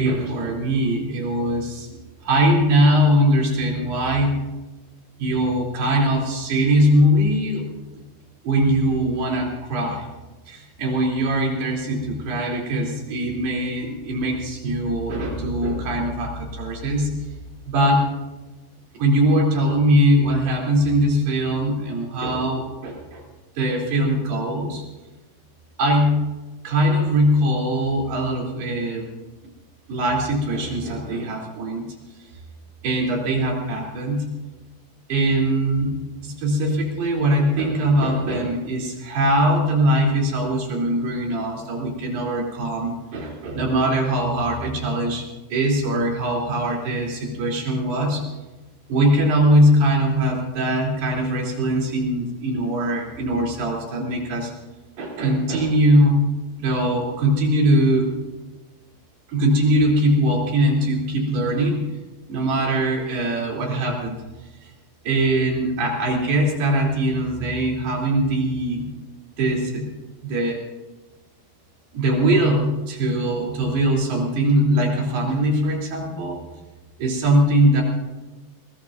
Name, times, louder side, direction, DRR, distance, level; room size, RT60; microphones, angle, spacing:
voice 1, 0.0-1.9 2.2-4.4 5.2-7.7 8.0-8.1 8.4-10.1 10.5-17.2 17.7-18.1 19.0-23.2 23.6-24.8 25.8-26.3 26.6-29.1 29.9-31.9 32.8-34.4 35.1-45.2 45.5-48.2 48.9-54.5 55.0-56.3 56.6-58.1 59.3-61.9 62.3-64.2 65.1-68.9 69.4-69.9 70.2-70.6 71.9-76.4 77.0-77.8, right 1 dB, 70° right, -1 dB, 5.3 m, -21 dB
22.5 x 20.5 x 2.6 m, 1.1 s
omnidirectional pair, 4.8 m